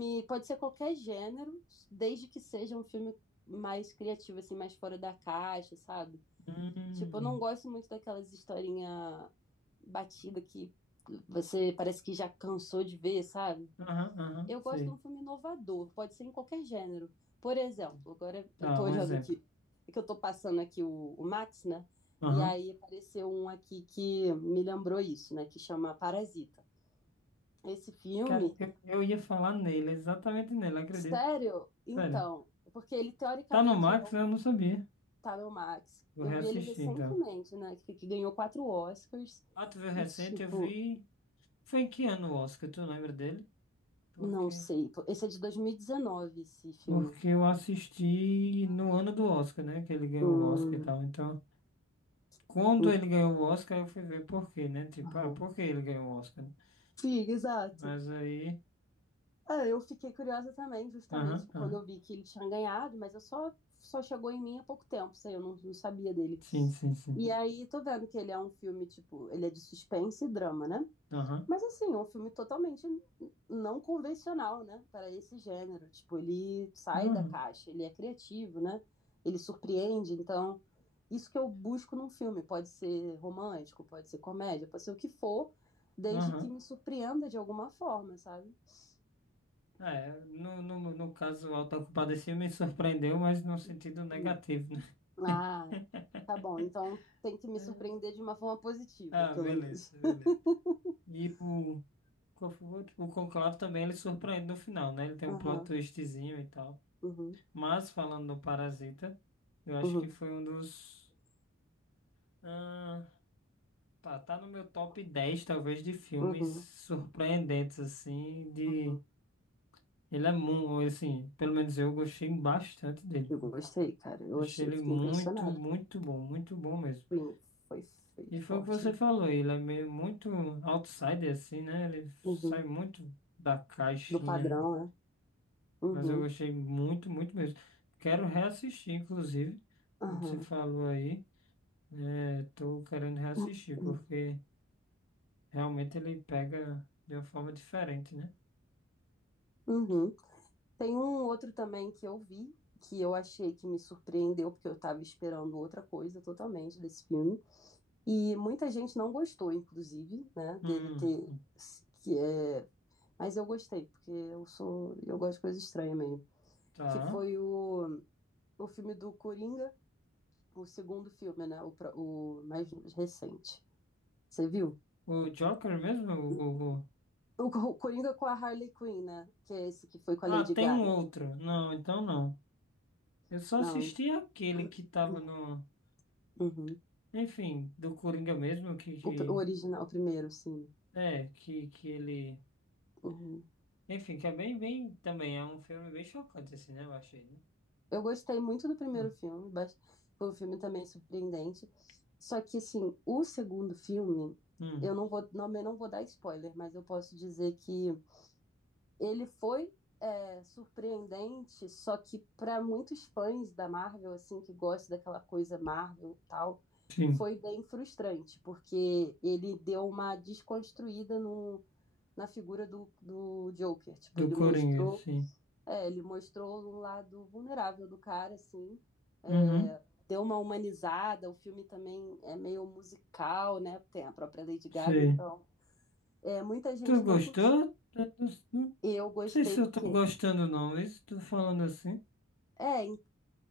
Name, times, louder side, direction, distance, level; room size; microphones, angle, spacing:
voice 1, 0.0-3.1 3.5-6.2 6.9-9.3 9.9-10.7 11.1-13.7 14.5-17.1 17.4-19.4 19.9-21.8 22.3-26.4 27.6-28.5 31.1-32.4 32.7-34.1 35.2-35.8 36.2-39.4 40.0-40.7 44.2-47.2 50.2-50.9 52.8-52.9 55.0-55.4 57.0-57.9 59.5-63.5 63.8-66.4 67.2-70.9 71.5-78.8 79.2-80.6 81.1-83.7 83.9-85.5 86.0-88.9 93.6-93.7 94.1-94.3 95.2-95.7 96.3-100.9 105.3-105.7 107.0-107.4 109.8-110.1 116.2-116.6 118.7-119.0 123.3-125.6 127.1-127.3 127.7-127.8 128.2-128.9 132.2-132.6 134.1-134.9 135.8-136.2 140.0-140.5 143.4-143.5 143.8-144.0 149.7-150.4 150.8-152.5 152.8-157.8 158.1-161.3 161.6-161.8 162.0-162.7 163.2-166.2 166.9-168.0 168.6-169.7 170.6-173.6 174.3-174.7 176.3-176.4 177.4-179.7 180.1-180.9 183.6-183.9 184.5-184.7 185.1-185.2 186.4-186.8 189.0-190.7 193.0-193.4 197.9-199.7 200.2-201.6 202.2-204.3 204.8-208.3 209.0-209.7 210.0-216.6 217.2-221.6 222.2-225.0 225.7-228.8 229.2-229.8 230.1-235.4 236.2-237.2 238.8-240.0 242.6-243.1, left 1 dB, 15° left, 0.5 m, -38 dB
voice 2, 6.5-7.4 13.8-14.9 18.6-19.2 22.2-22.5 28.3-28.5 28.9-31.2 32.0-32.2 33.5-34.8 36.2-37.1 39.6-41.0 41.7-43.4 44.2-44.6 46.9-50.6 50.8-51.4 52.5-56.5 57.8-58.6 61.1-61.7 66.5-67.2 71.1-71.4 76.9-77.3 86.1-86.5 89.8-94.9 95.3-95.4 95.7-95.8 97.6-97.7 99.1-100.1 101.1-101.8 102.4-106.7 107.5-109.1 109.7-109.8 110.2-110.9 112.4-113.0 114.0-116.5 116.9-119.0 120.1-123.3 124.6-127.0 128.3-132.1 132.5-133.1 133.4-134.6 135.9-137.5 138.0-139.6 140.1-141.2 141.9-144.4 145.5-146.8 147.1-148.3 160.6-161.4 166.8-167.2 175.1-176.8 180.3-182.3 183.3-185.6 187.1-189.4 190.9-192.4 193.9-197.4 198.9-199.1 204.6-204.9 217.0-217.2 224.2-225.2 229.3-229.7 234.8-235.2 236.9-237.7 237.9-238.7 239.3-242.0, left 2 dB, 90° left, 1.2 m, -34 dB
5.9 x 2.1 x 3.9 m
head